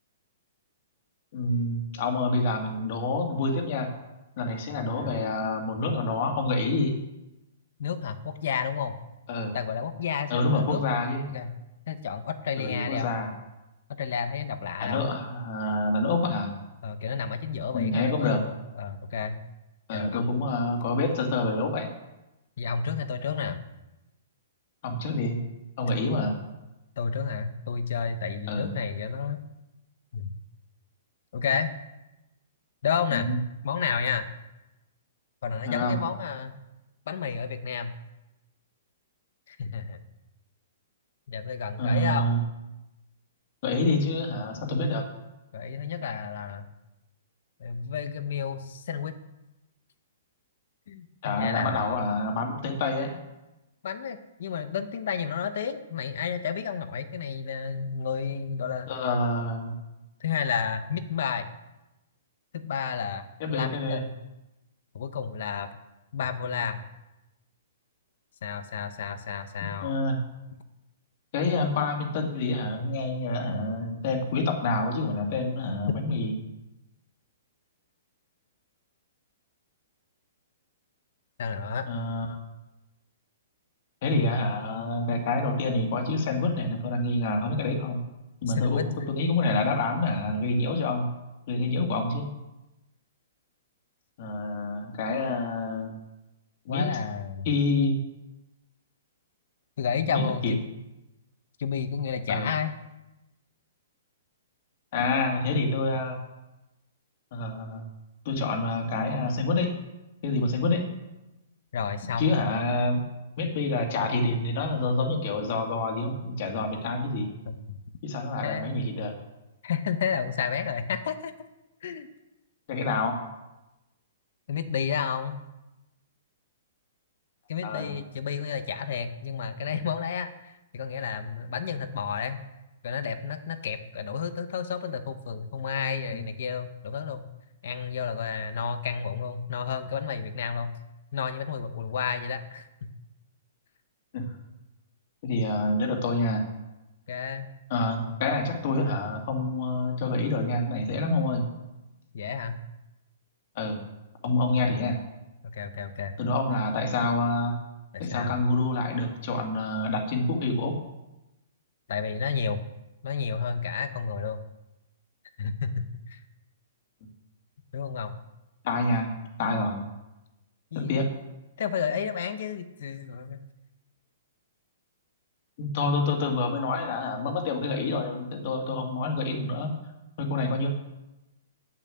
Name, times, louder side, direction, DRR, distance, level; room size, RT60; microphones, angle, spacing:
voice 1, 1.3-3.9 4.4-7.0 9.3-9.5 10.3-11.2 12.6-13.3 14.8-16.5 17.7-18.4 19.9-21.9 24.8-25.4 25.8-26.4 28.5-28.7 33.1-33.4 35.7-36.0 41.8-42.4 43.6-45.1 51.2-53.2 58.9-59.8 63.4-64.0 69.8-70.2 71.3-76.3 81.9-82.4 84.0-88.0 88.4-91.1 91.5-92.3 94.2-95.9 96.7-96.9 97.4-98.0 100.0-100.5 102.3-102.5 104.9-106.2 107.3-107.8 108.3-109.7 110.2-110.9 112.2-113.0 113.4-117.3 118.0-119.1 122.7-123.2 127.6-127.9 136.1-136.2 144.1-144.3 145.2-146.4 147.7-151.5 153.6-153.8 154.2-155.0 156.2-157.6 158.0-160.8 168.6-169.1 169.4-169.8 170.7-171.1 175.6-179.7 180.2-180.7, left 2 dB, 50° left, 3 dB, 2.2 m, -27 dB
voice 2, 4.9-5.2 7.8-8.9 9.5-10.8 11.3-11.5 11.9-13.1 13.9-15.0 16.8-19.4 19.9-20.4 22.6-23.6 27.0-29.4 30.1-30.3 31.3-31.7 32.8-33.3 33.6-34.2 35.4-36.6 37.1-37.9 39.5-40.0 41.3-42.4 45.5-46.7 47.6-49.1 50.9-52.0 53.8-58.9 60.2-61.5 62.5-64.1 64.9-65.7 66.1-66.8 68.4-70.0 81.4-81.9 88.6-88.9 96.7-97.5 97.8-97.9 99.8-100.6 101.6-102.7 111.7-112.4 117.5-117.8 118.4-118.6 119.6-121.3 121.8-122.1 124.5-125.4 127.5-132.4 132.8-137.3 137.6-140.7 141.1-142.9 147.1-147.5 152.1-152.6 154.6-154.8 155.4-156.2 157.9-158.4 161.9-162.6 163.0-164.4 165.4-166.2 167.7-168.1 170.7-171.0 171.6-173.4, left 6 dB, 65° left, 11 dB, 1.0 m, -31 dB
8.1 x 7.3 x 7.8 m, 0.98 s
hypercardioid pair, 155°, 0 cm